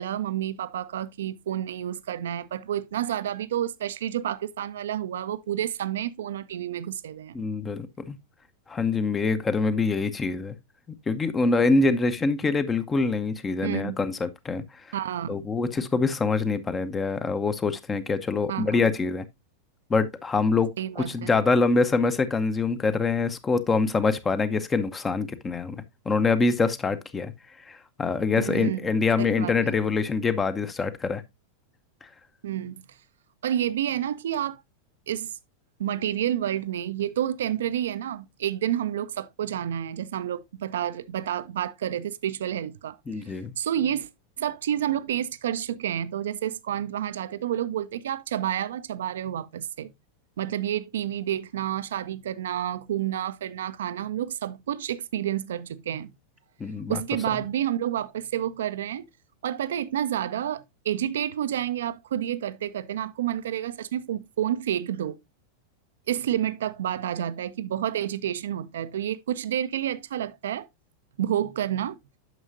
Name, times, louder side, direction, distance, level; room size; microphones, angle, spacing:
voice 1, 0.0-7.4 13.6-14.0 14.9-15.3 18.5-18.8 20.8-21.3 28.4-28.8 29.2-29.8 32.4-32.8 33.4-34.6 35.1-35.4 35.8-43.0 43.6-44.1 44.4-49.9 50.4-56.1 56.9-59.1 59.4-65.2 66.1-70.7 71.2-72.0, right 11 dB, 60° right, 0.5 m, -29 dB
voice 2, 7.3-8.2 8.7-10.5 11.1-14.9 15.3-19.2 19.9-20.7 21.0-27.3 27.7-31.2 32.0-32.1 43.1-43.5 56.6-57.0, left 4 dB, 15° left, 0.7 m, -25 dB
9.2 x 6.4 x 2.6 m
figure-of-eight pair, 90°, 0 cm